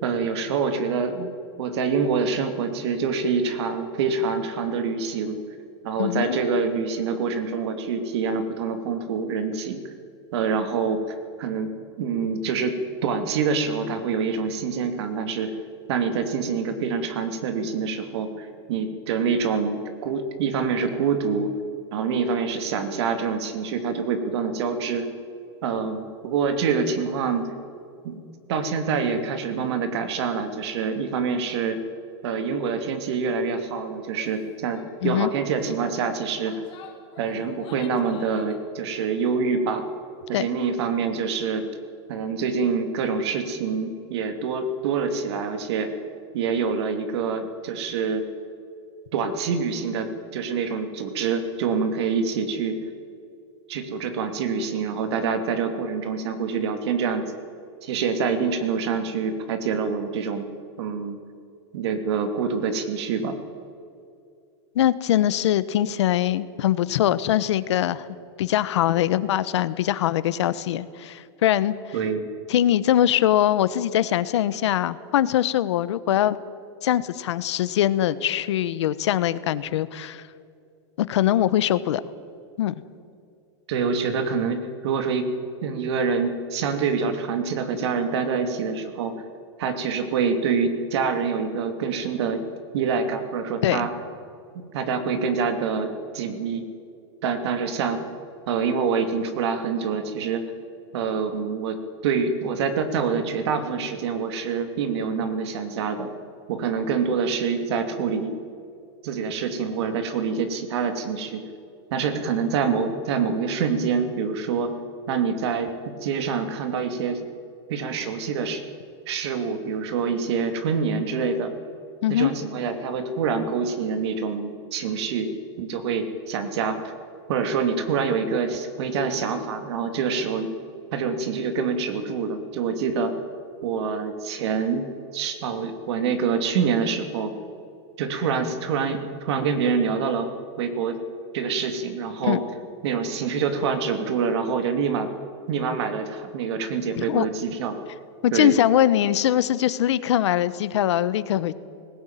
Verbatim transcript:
呃，有时候我觉得我在英国的生活其实就是一场非常长的旅行，然后在这个旅行的过程中，我去体验了不同的风土人情，呃，然后可能嗯，就是短期的时候它会有一种新鲜感，但是当你在进行一个非常长期的旅行的时候，你的那种孤，一方面是孤独，然后另一方面是想家这种情绪，它就会不断的交织。呃，不过这个情况到现在也开始慢慢的改善了，就是一方面是呃英国的天气越来越好了，就是像有好天气的情况下，其实呃人不会那么的就是忧郁吧，而且对，另一方面就是可能最近各种事情也多多了起来，而且也有了一个就是短期旅行的，就是那种组织，就我们可以一起去去组织短期旅行，然后大家在这个过程中相互去聊天，这样子，其实也在一定程度上去排解了我们这种嗯那个孤独的情绪吧。那真的是听起来很不错，算是一个比较好的一个发展，比较好的一个消息耶。不然对，听你这么说，我自己再想象一下，换作是我如果要这样子长时间的去有这样的一个感觉，那可能我会受不了。嗯，对，我觉得可能如果说一嗯一个人相对比较长期的和家人待在一起的时候，他其实会对于家人有一个更深的依赖感，或者说对，他大家会更加的紧密。但但是像呃，因为我已经出来很久了，其实呃，我对于我在在我的绝大部分时间，我是并没有那么的想家的，我可能更多的是在处理自己的事情，或者在处理一些其他的情绪。但是可能在某在某一个瞬间，比如说当你在街上看到一些非常熟悉的事事物，比如说一些春联之类的，在这种嗯哼，情况下，它会突然勾起你的那种情绪，你就会想家，或者说你突然有一个回家的想法，然后这个时候他这种情绪就根本止不住了。就我记得我前啊我我那个去年的时候，就突然突然突然跟别人聊到了回国这个事情，然嗯，后那种情绪就突然止不住了，然后我就立马立马买了那个春节回国的我机票。我正对，想问你，你是不是就是立刻买了机票，然后立刻回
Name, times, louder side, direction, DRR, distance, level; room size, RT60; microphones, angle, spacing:
voice 1, 0.0-1.3 1.6-5.4 5.8-9.8 10.3-11.7 12.0-15.5 15.9-21.5 21.9-25.1 25.6-27.5 28.0-28.2 28.5-31.8 32.2-36.6 37.2-39.8 40.3-41.7 42.1-45.9 46.3-48.2 49.1-52.8 53.7-57.2 57.8-60.5 60.8-61.2 61.7-63.4 71.9-72.3 83.7-85.3 85.6-89.1 89.6-92.4 92.7-93.9 94.7-96.6 97.2-98.0 98.5-100.4 100.9-101.8 102.0-106.1 106.5-108.3 109.0-111.4 111.9-114.7 115.1-117.2 117.7-118.6 119.1-121.5 122.1-125.3 125.6-126.8 127.3-130.5 130.9-133.1 133.6-134.9 135.1-137.3 138.0-140.3 140.6-141.0 141.3-142.4 142.8-145.1 145.5-147.8 148.3-148.5, right 5 dB, 70° right, 7 dB, 2.7 m, -26 dB
voice 2, 6.0-6.4 35.0-35.3 40.3-40.5 64.7-68.1 68.4-71.7 72.5-76.4 76.8-80.2 81.0-82.0 82.6-82.8 93.6-93.9 122.0-122.3 142.3-142.4 147.0-147.3 148.2-151.5, left 12 dB, 85° left, 16 dB, 1.0 m, -22 dB
Female speech woman speaking / Yell, 34.1-34.4 34.7-34.9 35.2-35.5 36.2-38.6, left 9 dB, 40° left, 3.3 m, -48 dB
19.0 x 17.0 x 9.2 m, 2.4 s
supercardioid pair, 150°, 14 cm